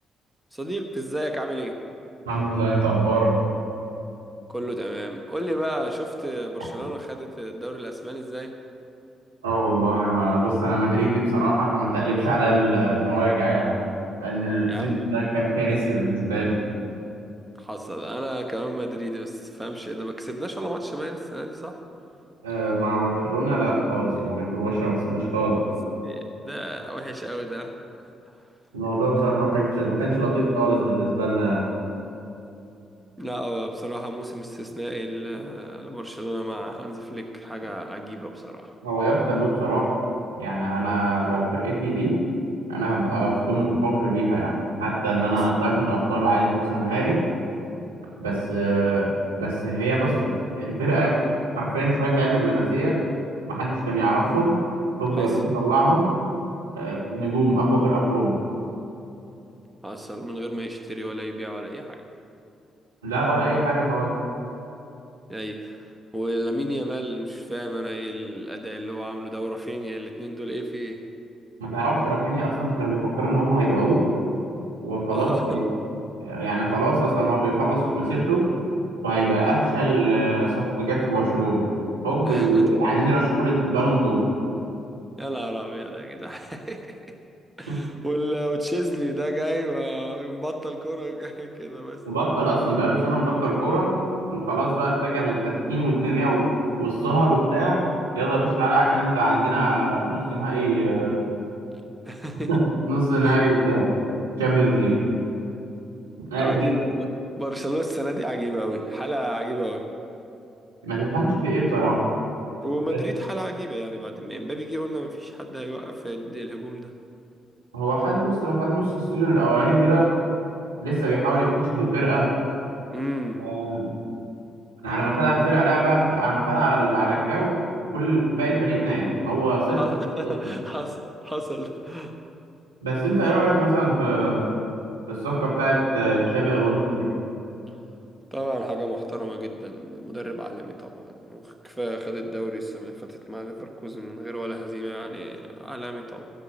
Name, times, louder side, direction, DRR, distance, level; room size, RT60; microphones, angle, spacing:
voice 1, 0.5-1.8 4.5-8.6 14.7-15.1 17.5-21.8 26.0-27.7 33.2-38.7 48.8-49.0 55.1-55.4 59.8-62.0 65.3-71.0 75.1-75.6 82.2-82.7 85.2-87.1 87.6-92.0 102.1-102.6 103.2-103.4 106.4-109.9 112.6-116.9 122.9-123.5 129.8-132.1 138.3-146.3, right 1 dB, 5° right, 4 dB, 1.2 m, -32 dB
voice 2, 2.3-3.4 9.4-13.7 14.2-16.6 22.4-25.6 28.7-31.6 38.8-39.9 40.4-42.2 42.7-44.5 44.8-47.2 48.2-51.2 51.6-53.0 53.5-54.6 55.0-56.1 56.8-58.4 63.0-64.1 71.6-74.0 74.8-75.7 76.2-78.5 79.0-81.7 82.0-84.3 87.7-87.8 92.1-94.0 94.3-96.5 96.8-97.8 98.1-101.2 102.5-102.6 102.9-103.9 104.4-105.0 106.3-106.7 110.8-112.0 112.9-113.0 117.7-120.1 120.8-122.3 123.4-123.9 124.8-127.5 127.9-129.9 130.2-130.3 132.8-134.5 135.1-137.1, right 2 dB, 85° right, -8 dB, 2.4 m, -22 dB
15.0 x 6.9 x 6.4 m, 2.8 s
figure-of-eight pair, 40°, 0 cm